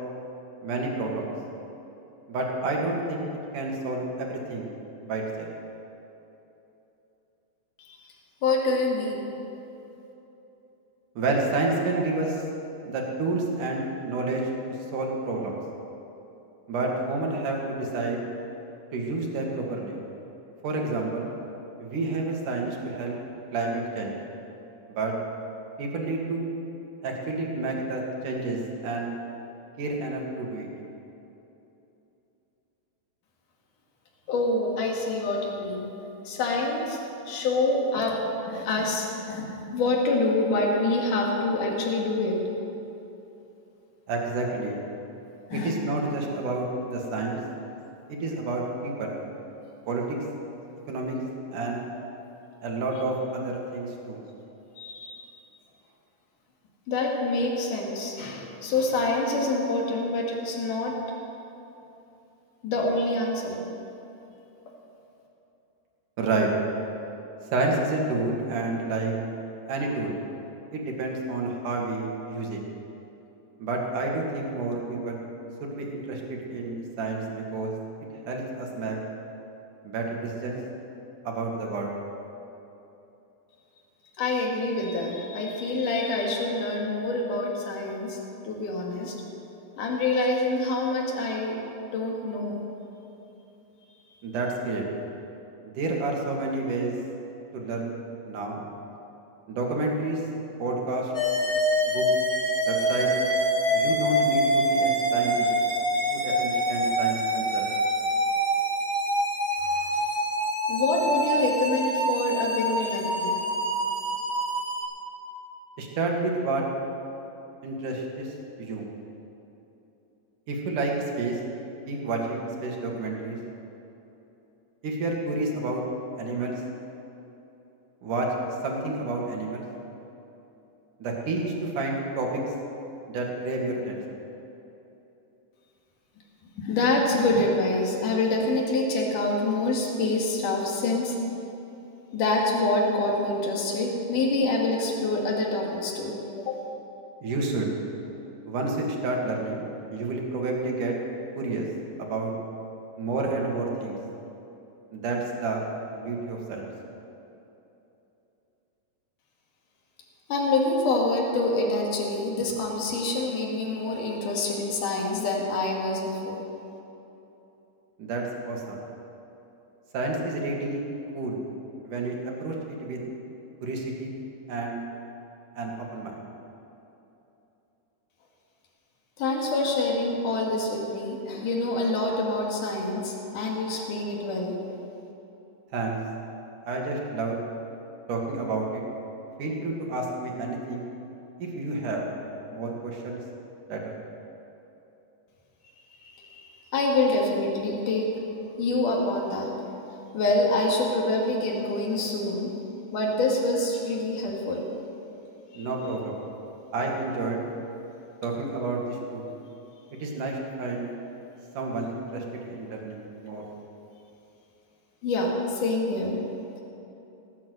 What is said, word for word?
many problems, but I don't think it can solve everything by itself. What do you mean? Well, science can give us the tools and knowledge to solve problems, but humans have to decide to use them properly. For example, we have a science to help climate change, but people need to actually make the changes and care enough to do it. Oh, I see what you mean. Science show up us what to do, but we have to actually do it. Exactly. It is not just about the science, it is about people, politics, economics, and a lot of other things too. That makes sense. So science is important, but it's not the only answer. Right. Science is a tool, and like any tool, it depends on how we use it. But I do think more people should be interested in science because it helps us make better decisions about the world. I agree with that. I feel like I should learn more about science, to be honest. I'm realizing how much I don't know. That's great. There are so many ways to learn now: documentaries, podcasts, books, websites. You don't need to be a scientist to understand science concepts. What would you recommend for a beginner like me? Start with what interests you. If you like space, keep watching space documentaries. If you are curious about animals, watch something about animals. The key is to find topics that grab your attention. That's good advice. I will definitely check out more space stuff since that's what got me interested. Maybe I will explore other topics too. You should. Once you start learning, you will probably get curious about more and more things. That's the beauty of science. I'm looking forward to it actually. This conversation made me more interested in science than I was before. That's awesome. Science is really cool when you approach it with curiosity and an open mind. Thanks for sharing all this with me. You know a lot about science and you explain it well. Thanks. I just love talking about it. Feel free to ask me anything if you have more questions later. I will definitely take you up on that. Well, I should probably get going soon, but this was really helpful. No problem. I enjoyed talking about this too. It is nice to find someone interested in learning more. Yeah, same here.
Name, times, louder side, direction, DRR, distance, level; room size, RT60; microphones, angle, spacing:
voice 1, 0.6-1.3 2.3-3.3 3.5-4.7 5.0-5.5 11.1-12.4 12.8-14.5 14.9-15.6 16.7-18.2 18.9-20.0 20.6-21.3 21.8-23.2 23.5-24.2 24.9-25.1 25.8-26.5 27.0-29.1 29.8-30.7 44.1-44.8 45.5-47.4 48.1-49.2 49.9-50.0 50.9-51.2 51.5-51.8 52.6-54.2 66.2-66.5 67.5-69.1 69.7-70.2 70.7-72.6 73.6-75.2 75.6-77.7 78.3-79.0 79.8-80.6 81.2-81.9 94.2-94.8 95.6-96.9 97.5-98.0 98.2-98.6 99.5-100.2 100.6-101.1 101.9-102.1 102.7-103.1 103.7-105.5 106.1-107.6 115.8-116.6 117.6-118.9 120.5-121.4 121.9-123.4 124.8-125.8 126.2-126.6 128.0-128.3 128.6-129.6 131.0-132.4 133.1-134.2 147.2-147.7 148.5-149.6 149.9-150.9 151.3-151.6 152.0-152.3 153.0-154.0 154.9-155.7 155.9-156.7 168.0-168.8 169.9-170.8 171.1-171.4 171.8-172.5 172.8-173.0 173.6-174.1 174.5-174.8 175.6-176.3 185.7-186.0 186.7-187.4 188.1-188.8 189.4-190.9 191.4-192.1 192.5-193.2 193.7-193.8 205.5-206.1 206.7-207.4 208.2-209.3 210.0-210.9 211.5-213.4, right 3 dB, 65° right, 0 dB, 3.5 m, -29 dB
voice 2, 8.4-9.3 34.3-35.9 36.3-37.0 37.3-42.4 45.5-45.8 54.8-55.3 56.9-61.0 62.6-63.7 84.2-88.2 88.4-89.2 89.8-91.6 91.9-92.6 109.6-109.9 110.7-113.4 136.6-141.2 142.1-146.6 160.3-166.4 179.2-184.8 196.0-198.1 198.6-199.5 200.1-202.5 202.9-204.7 205.5-205.7 215.0-216.2, left 2 dB, 65° left, -1 dB, 3.6 m, -26 dB
sound 1, 101.1-114.8, equal, 20° right, 2.9 m, -25 dB
18.0 x 9.7 x 7.9 m, 2.9 s
omnidirectional pair, 4.1 m